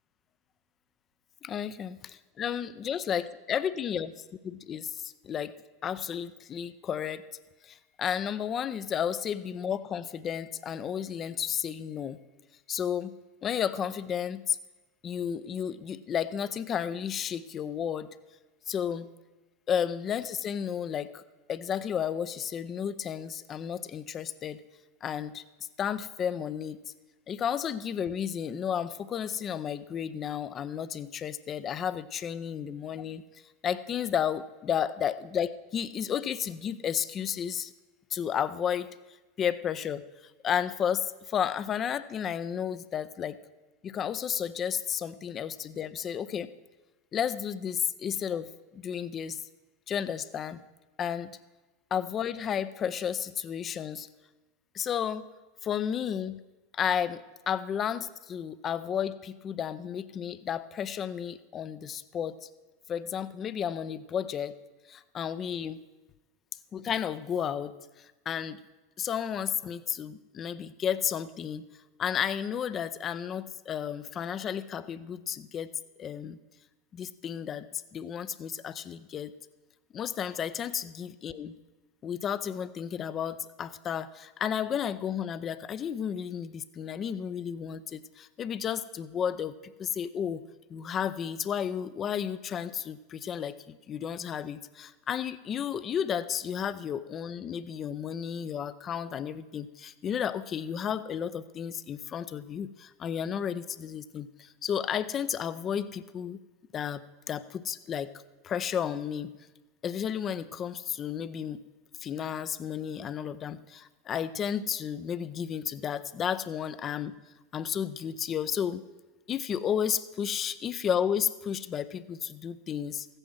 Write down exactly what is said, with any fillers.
Okay. Um, just like everything you've said is like absolutely correct. And number one is that I would say be more confident and always learn to say no. So when you're confident, you you you like nothing can really shake your word. So um learn to say no, like exactly what what you said, no thanks, I'm not interested, and stand firm on it. You can also give a reason. No, I'm focusing on my grade now. I'm not interested. I have a training in the morning. Like things that that that like he it's okay to give excuses to avoid peer pressure. And for s- for, for another thing I know is that like you can also suggest something else to them. Say, okay, let's do this instead of doing this. Do you understand? And avoid high pressure situations. So for me, I I've learned to avoid people that make me that pressure me on the spot. For example, maybe I'm on a budget and we we kind of go out and someone wants me to maybe get something and I know that I'm not um, financially capable to get um, this thing that they want me to actually get. Most times I tend to give in without even thinking about after. And I when I go home, I'll be like, I didn't even really need this thing. I didn't even really want it. Maybe just the word of people say, oh, you have it. Why are you why are you trying to pretend like you, you don't have it? And you, you you that you have your own, maybe your money, your account and everything, you know that okay, you have a lot of things in front of you and you are not ready to do this thing. So I tend to avoid people that that put like pressure on me, especially when it comes to maybe finance, money, and all of them. I tend to maybe give into that. That one I'm I'm so guilty of. So if you always push, if you're always pushed by people to do things,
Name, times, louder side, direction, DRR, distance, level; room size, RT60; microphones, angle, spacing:
voice 1, 1.4-4.1 4.5-5.5 5.8-7.2 7.6-12.2 12.7-13.1 13.4-14.6 15.0-18.1 18.7-19.1 19.7-21.2 21.5-24.6 25.0-25.4 25.8-26.8 27.3-33.2 33.6-37.7 38.1-38.9 39.4-40.0 40.4-43.4 43.8-46.5 47.1-49.4 49.9-50.6 51.0-51.3 51.9-54.1 54.7-55.3 55.6-56.4 56.7-62.5 62.9-64.5 64.9-65.8 66.7-67.7 68.3-68.6 69.0-71.7 72.0-75.7 76.0-76.4 76.9-77.7 77.9-79.3 79.9-81.6 82.0-90.4 90.7-106.4 106.7-108.1 108.4-109.3 109.8-111.6 112.0-117.1 117.5-118.8 119.3-123.1, left 8 dB, 30° left, 15 dB, 0.6 m, -32 dB
15.0 x 9.9 x 6.1 m, 1.1 s
figure-of-eight pair, 85°, 0 cm